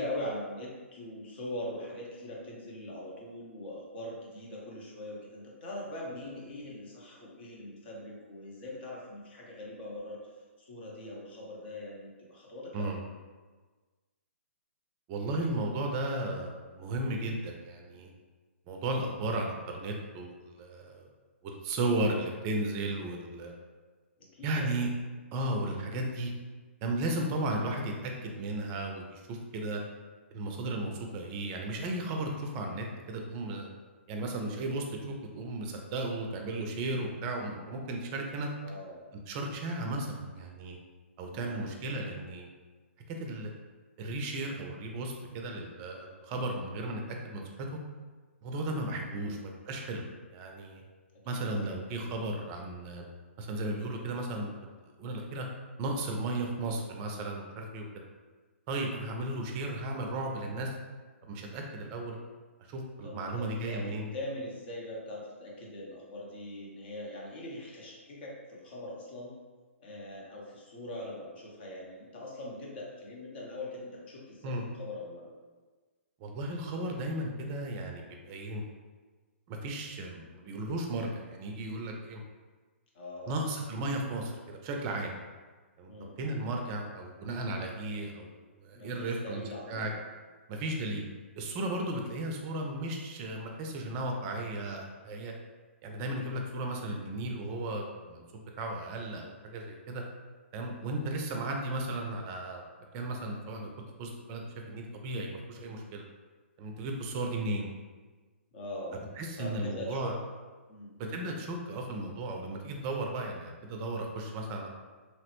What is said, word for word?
أوي عن النت وصور وحاجات كتيرة بتنزل على طول وأخبار جديدة كل شوية وكده، أنت بتعرف بقى منين إيه اللي صح وإيه اللي متفبرك، وإزاي بتعرف إن في حاجة غريبة ورا الصورة دي أو الخبر ده، يعني بتبقى خطواتك إيه إمم. أصلًا؟ والله الموضوع ده مهم جدًا، يعني موضوع الأخبار على الإنترنت وال والصور اللي بتنزل وال أكيد طبعًا. يعني آه، والحاجات دي كان لازم طبعًا الواحد يتأكد منها ويشوف كده المصادر الموثوقة إيه، يعني مش أي خبر تشوفه على النت كده تقوم يعني مثلًا مش أي بوست تشوفه تقوم مصدّقه وتعمل له share وبتاع، وم أنت ممكن تشارك هنا آه. انتشار إشاعة مثلًا يعني أو تعمل مشكلة، لإن حكاية ال الreshare أو الrepost كده لل للخبر من غير ما نتأكد من صحته، الموضوع ده ما باحبوش، ما بيبقاش حلو، يعني أكيد مثلًا طبعًا. لو في خبر عن مثلًا زي ما بيقولوا كده مثلًا في الآونة الأخيرة نقص المَيّة في مصر مثلًا ومش عارف إيه وكده، طيب أنا هاعمل له share هاعمل رعب للناس، طب مش هاتأكد الأول، أشوف طب المعلومة دي جاية بتع منين؟ بتعمل إزاي بقى بتعرف تتأكد الأخبار دي إن هي يعني إيه اللي بيخشككك في الخبر أصلًا، آآ، أو في الصورة لمّا بتشوفها يعني، أنت أصلًا بتبدأ خلّينا نبدأ من الأول كده، أنت بتشُك إزاي في إمم. الخبر أو لأ؟ والله الخبر دايمًا كده يعني بيبقى إيه، ما فيش ما بيقولولهوش مرجع، يعني ييجي يقول لك إيه آه. نقص في المَيّة في مصر كده بشكل عام، تمام، طب إمم. فين المرجع أو بناءً على إيه أو ما إيه فيش الreference دليل على بتاعك؟ الموضوع. ما فيش دليل، الصورة برضه بتلاقيها صورة مش ما تحسّش إنها واقعية، هي يعني دايمًا يجيب لك صورة مثلًا للنيل وهو المنسوب بتاعه أقل أو حاجة زي كده، تمام، وأنت لسه معدّي مثلًا على مكان مثلًا سواء لو كنت في وسط البلد وشايف النيل طبيعي ما فيهوش أي مشكلة، طب أنتم جبتوا الصور دي منين؟ آه، فبتحس إن فبتبدأ الموضوع تشُك. إمم. بتبدأ تشُك آه في الموضوع، ولمّا تيجي تدوّر بقى يعني ابتدي أدوّر أخُش مثلًا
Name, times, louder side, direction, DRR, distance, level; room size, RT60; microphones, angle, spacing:
voice 1, 0.0-10.3 10.6-12.9 24.2-24.7 38.6-39.0 41.3-41.8 49.1-49.4 51.3-51.7 63.0-69.3 69.8-75.3 82.9-83.4 85.9-86.2 88.7-90.1 90.6-90.8 108.5-109.0 109.4-110.1 110.7-111.0, left 1 dB, 50° left, -3 dB, 0.8 m, -42 dB
voice 2, 15.1-18.1 18.7-21.1 21.4-23.5 24.4-24.9 25.3-26.3 26.8-29.8 30.3-33.7 34.1-38.5 39.3-40.8 41.2-42.5 43.1-43.5 44.0-47.7 48.4-50.0 50.3-50.8 51.3-53.1 53.4-55.5 55.8-58.0 58.7-60.7 61.2-62.2 62.7-64.1 74.4-74.6 76.2-78.6 79.5-82.2 83.3-85.1 85.8-85.9 86.2-88.3 88.6-89.4 89.7-89.9 90.5-91.0 91.4-95.3 95.8-100.0 100.5-102.6 102.9-103.7 104.0-106.0 106.6-107.7 109.2-110.1 111.0-114.7, right 2 dB, 30° right, 2 dB, 0.4 m, -35 dB
3.0 x 2.0 x 2.9 m, 1.3 s
hypercardioid pair, 130°, 7 cm